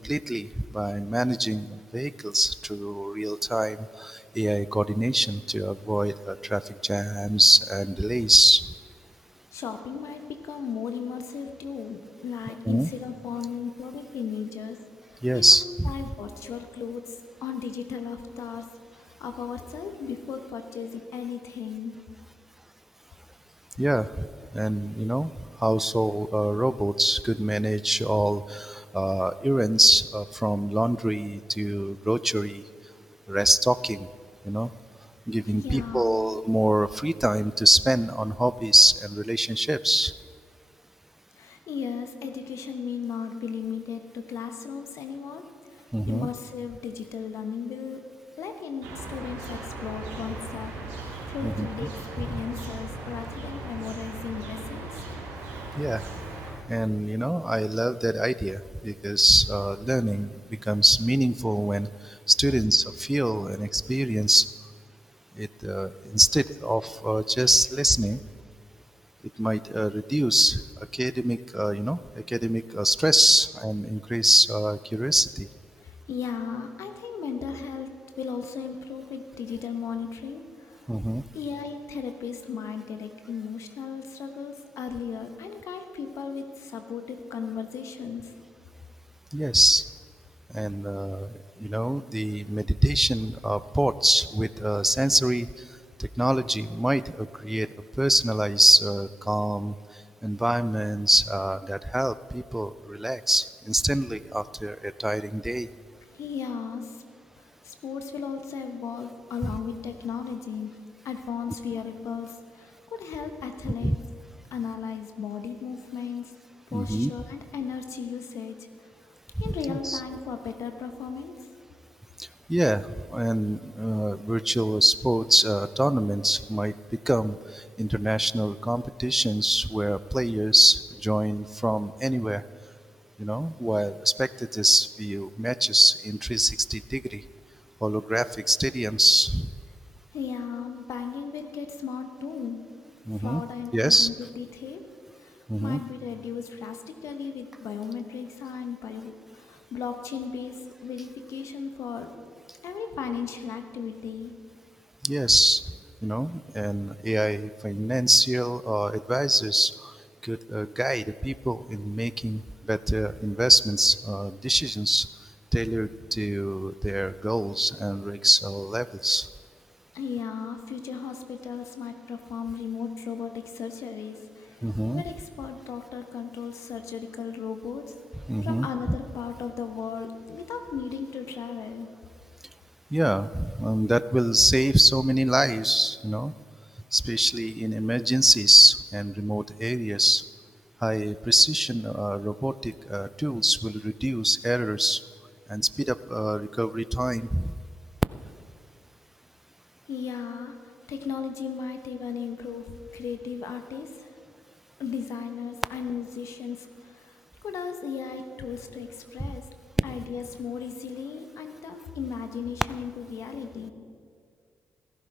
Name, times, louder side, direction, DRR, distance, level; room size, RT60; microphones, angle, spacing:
voice 1, 0.0-8.7 12.7-12.9 15.2-15.9 23.8-25.3 25.6-32.6 33.3-34.1 34.4-34.7 35.3-40.1 45.9-46.3 51.4-51.7 52.3-52.4 55.8-56.1 56.7-64.5 65.3-68.2 69.4-70.6 70.9-75.5 80.9-81.2 89.3-89.8 90.5-95.5 96.0-99.7 100.2-105.7 113.8-114.0 116.7-117.1 119.5-119.6 119.8-120.0 122.2-126.7 127.1-132.4 133.2-137.2 137.8-139.5 143.1-143.4 143.7-144.1 145.5-145.8 155.0-155.6 156.0-159.9 160.2-162.4 162.7-165.1 165.5-169.3 174.6-175.0 178.3-178.7 182.9-186.3 186.9-190.2 190.8-195.0 195.5-197.5, right 1 dB, 5° right, 17 dB, 0.4 m, -24 dB
voice 2, 9.5-14.8 15.3-15.5 15.8-18.7 18.9-22.0 35.5-36.2 41.4-45.4 45.7-48.0 48.4-51.9 52.2-54.9 75.8-77.9 78.2-80.8 81.3-88.3 106.1-107.0 107.4-110.7 111.0-113.9 114.5-116.3 116.7-118.7 119.4-121.3 140.1-142.6 143.1-144.8 145.2-152.1 152.6-154.3 169.9-177.9 178.4-181.9 199.9-200.6 200.9-204.1 204.8-207.2 207.4-209.4 209.8-213.7, left 6 dB, 70° left, 7 dB, 0.9 m, -36 dB
city square calm distant traffic birds Marseille France MS, 48.8-56.5, right 2 dB, 90° right, 2.1 m, -38 dB
15.5 x 14.5 x 3.3 m, 2.1 s
hypercardioid pair, 45°, 5 cm